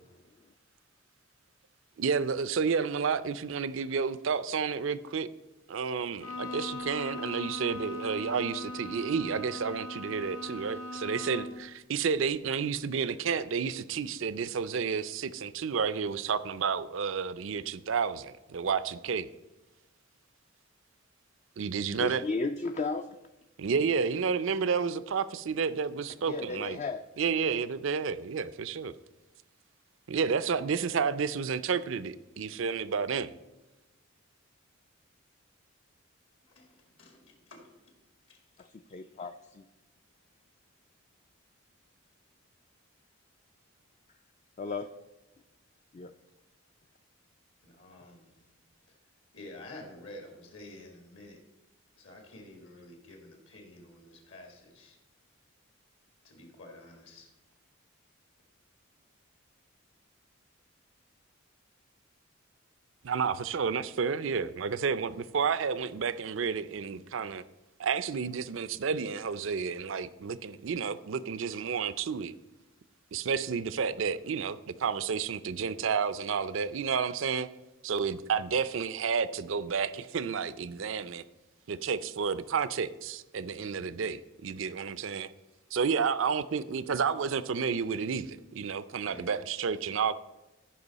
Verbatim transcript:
Yeah, so yeah, Malak, if you want to give your thoughts on it real quick, um, I guess you can. I know you said that uh, y'all used to take E. I guess I want you to hear that too, right? So they said he said they when he used to be in the camp, they used to teach that this Hosea six and two right here was talking about uh the year two thousand, the Y two K. Did you know that? Year two thousand. Yeah, yeah. You know, remember that was a prophecy that that was spoken. Yeah, like, had. yeah, yeah, yeah, they had. Yeah, for sure. Yeah, that's what. This is how this was interpreted. It, you feel me, by them. I two K prophecy. Hello. Yeah. Um. Yeah, I haven't read Hosea in a minute, so I can't even really give an opinion on this passage, to be quite honest. No, no, for sure, and that's fair. Yeah, like I said, when, before I had went back and read it and kind of actually just been studying Hosea and like looking, you know, looking just more into it, especially the fact that you know the conversation with the Gentiles and all of that. You know what I'm saying? So it, I definitely had to go back and like examine the text for the context at the end of the day. You get what I'm saying? So yeah, I, I don't think because I wasn't familiar with it either. You know, coming out the Baptist church and all.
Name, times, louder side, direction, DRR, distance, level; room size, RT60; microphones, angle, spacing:
voice 1, 2.0-5.3 5.7-19.3 21.6-22.2 23.6-26.8 27.2-28.9 30.1-33.3 63.0-67.4 67.8-72.3 73.1-77.5 77.8-81.2 81.7-85.3 85.7-90.1, right 6 dB, 65° right, 15 dB, 0.5 m, -31 dB
Bowed string instrument, 6.2-11.7, left 1 dB, 85° left, 1.4 m, -39 dB
voice 2, 21.9-23.2 26.3-27.0 38.6-39.7 44.6-44.9 45.9-46.1, left 3 dB, 35° left, 8 dB, 0.4 m, -34 dB
voice 3, 36.6-37.9 38.3-38.4 38.9-39.0 47.6-48.3 49.3-51.4 52.0-55.0 56.2-57.3 89.1-89.3, left 1 dB, 70° left, 2 dB, 1.7 m, -50 dB
15.0 x 5.5 x 4.0 m, 1.0 s
head